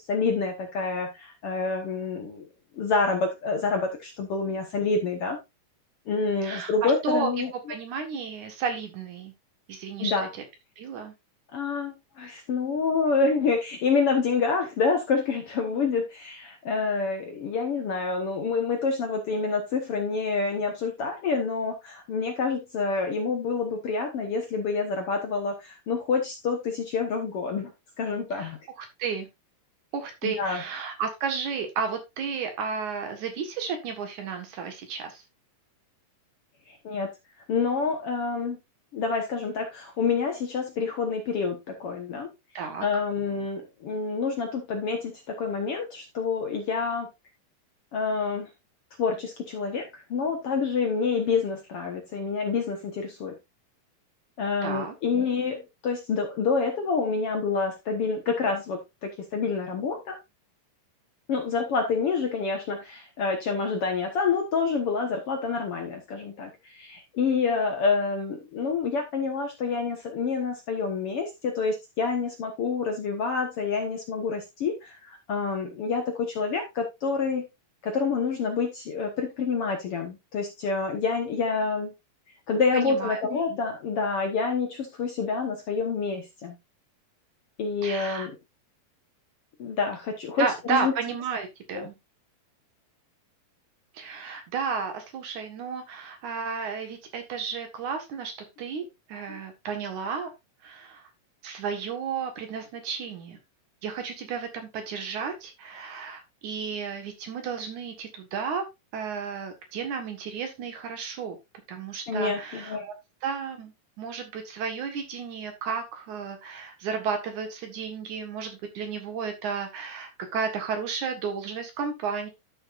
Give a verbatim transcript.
солидная такая, э, заробот заработок, чтобы был у меня солидный, да. М, с А другой что в стороны его понимании солидный? Извини, что я Да. тебя перебила. А, с ну, именно в деньгах, да, сколько это будет, э, я не знаю. Ну, мы мы точно вот именно цифры не не обсуждали, но мне кажется, ему было бы приятно, если бы я зарабатывала, ну, хоть сто тысяч евро в год, скажем так. Ух ты, ух ты! Да. А скажи, а вот ты, а, зависишь от него финансово сейчас? Нет, но, эм, давай скажем так, у меня сейчас переходный период такой, да. Так. Эм, м, нужно тут подметить такой момент, что я, э, творческий человек, но также мне и бизнес нравится, и меня бизнес интересует. Эм, Так. и то есть до до этого у меня была стабиль как раз вот таки стабильная работа. Ну, зарплата ниже, конечно, э, чем ожидания отца, но тоже была зарплата нормальная, скажем так. И, э, эм, ну, я поняла, что я не с не на своем месте, то есть я не смогу развиваться, я не смогу расти. Ам, я такой человек, который которому нужно быть, э, предпринимателем. То есть, э, я я когда я работаю на Понимаю. кого-то, да, я не чувствую себя на своем месте. И, э, да, хочу Да, хочется да, развиться. понимаю тебя. Да, слушай, но, а, ведь это же классно, что ты, э, поняла свое предназначение. Я хочу тебя в этом поддержать. И ведь мы должны идти туда, э, где нам интересно и хорошо, потому что Конечно, да. там может быть свое видение, как, э, зарабатываются деньги. Может быть, для него это какая-то хорошая должность в компании.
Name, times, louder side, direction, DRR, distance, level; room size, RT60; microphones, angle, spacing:
voice 1, 0.1-2.5 2.8-5.4 6.1-7.5 10.0-10.3 11.5-27.7 28.0-28.6 30.2-30.6 36.7-37.1 37.5-38.6 38.9-42.3 42.8-47.1 47.9-48.5 49.0-53.3 54.4-60.2 61.3-77.4 77.8-81.9 82.5-86.6 87.6-88.3 89.6-90.9 91.7-91.9 112.1-112.9, left 4 dB, 60° left, 4 dB, 1.7 m, -27 dB
voice 2, 6.4-7.3 7.7-9.3 9.7-10.4 10.8-11.1 28.3-29.3 29.9-35.2 42.5-42.9 54.6-54.9 82.7-83.2 87.8-88.3 90.4-91.9 93.9-98.3 98.6-100.3 100.6-101.0 101.4-103.4 103.8-108.7 108.9-111.4 111.7-112.9 113.2-122.3, right 6 dB, 65° right, 6 dB, 2.9 m, -33 dB
12.5 x 6.4 x 2.5 m, 0.22 s
omnidirectional pair, 3.9 m